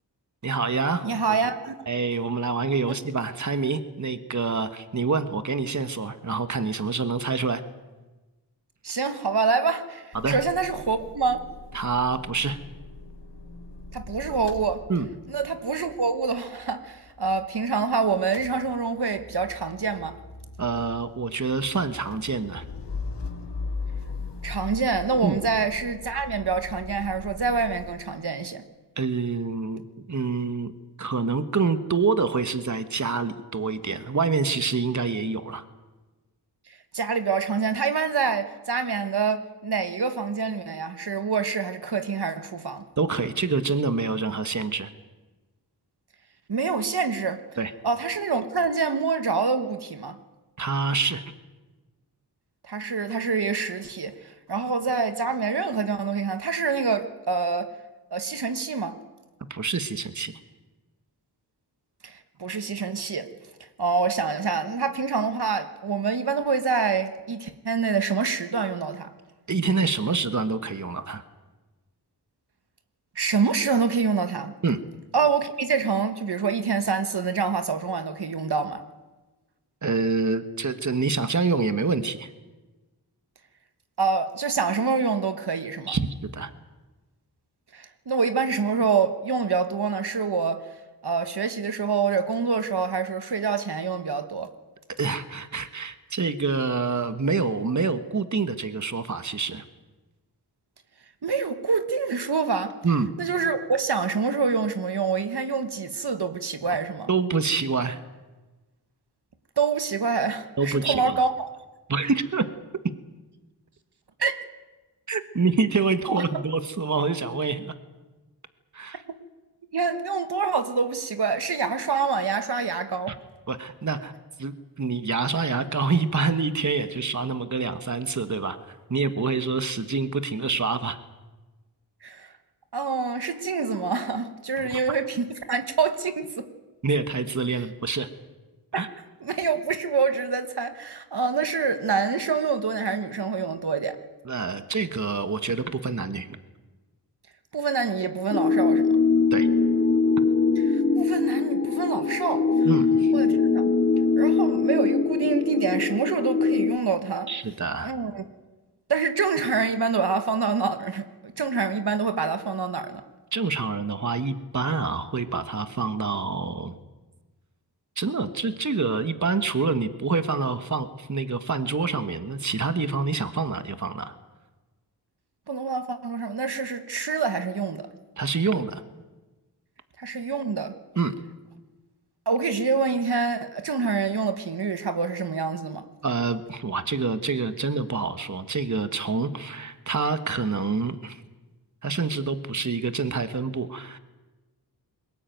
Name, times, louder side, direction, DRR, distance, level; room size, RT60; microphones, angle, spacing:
voice 1, 0.4-1.4 1.9-7.6 10.1-10.4 11.7-12.6 14.9-15.1 20.6-22.6 25.2-25.4 29.0-30.7 31.0-35.6 43.0-44.9 47.6-47.7 50.6-51.2 59.5-60.3 69.5-71.2 74.6-74.8 79.8-82.3 85.9-86.1 86.3-86.5 95.0-99.6 102.8-103.1 106.7-106.8 107.1-108.0 110.6-111.2 111.9-112.4 115.1-117.7 118.7-119.0 123.1-123.2 123.5-124.1 124.4-131.0 134.6-134.8 136.8-138.1 138.8-138.9 144.2-146.3 149.3-149.5 152.6-153.1 157.3-157.9 163.3-166.8 168.0-174.1 178.2-178.8 180.9-181.1 186.0-191.2 191.8-194.0, right 4 dB, 45° right, 12 dB, 1.5 m, -26 dB
voice 2, 1.0-1.7 8.8-11.4 13.9-14.8 15.3-20.1 24.4-28.6 36.9-42.8 46.5-47.4 47.8-50.2 52.7-57.7 58.1-59.0 62.0-63.3 63.8-69.1 73.2-74.5 75.1-78.8 84.0-85.9 87.7-90.6 91.0-94.5 101.2-102.7 103.2-107.1 109.6-111.5 114.2-114.4 116.2-116.3 119.1-119.2 119.7-123.1 132.0-132.3 132.7-136.5 138.7-138.8 139.2-144.0 147.5-148.9 150.7-152.4 153.1-153.6 154.2-157.3 157.8-158.2 158.9-163.0 175.5-177.9 180.0-180.7 182.3-185.8, right 5 dB, 65° right, 10 dB, 1.4 m, -26 dB
Motor vehicle (road) / Engine starting / Idling, 10.1-17.8 18.1-27.9, left 3 dB, 75° left, 2.6 m, -39 dB
sound 1, 148.3-156.8, left 4 dB, 25° left, 1.2 m, -22 dB
22.0 x 18.5 x 9.3 m, 1.2 s
wide cardioid pair, 70°, 42 cm